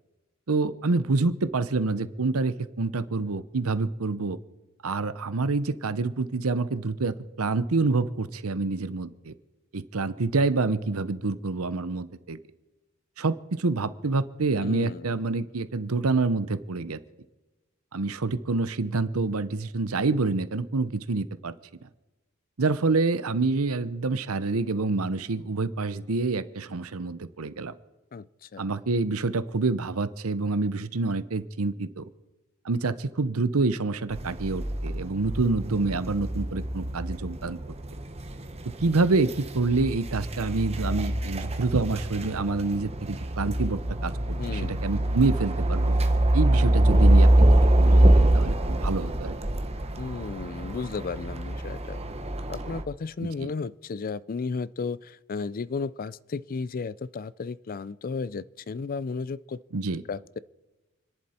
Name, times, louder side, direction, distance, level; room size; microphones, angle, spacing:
voice 1, 0.5-4.4 4.8-9.3 9.7-12.4 13.2-17.0 17.9-21.5 22.6-27.7 28.6-32.0 32.6-37.6 38.8-44.1 44.5-46.0 46.3-47.4 47.8-49.4 53.2-53.5 59.7-60.0, right 3 dB, 80° right, 0.9 m, -27 dB
voice 2, 14.6-15.1 28.1-28.2 28.5-28.6 44.4-44.8 50.0-52.0 52.5-59.6 60.1-60.4, left 4 dB, 40° left, 0.4 m, -34 dB
sound 1, 34.1-52.8, right 1 dB, 30° right, 1.2 m, -24 dB
29.0 x 11.0 x 4.4 m
head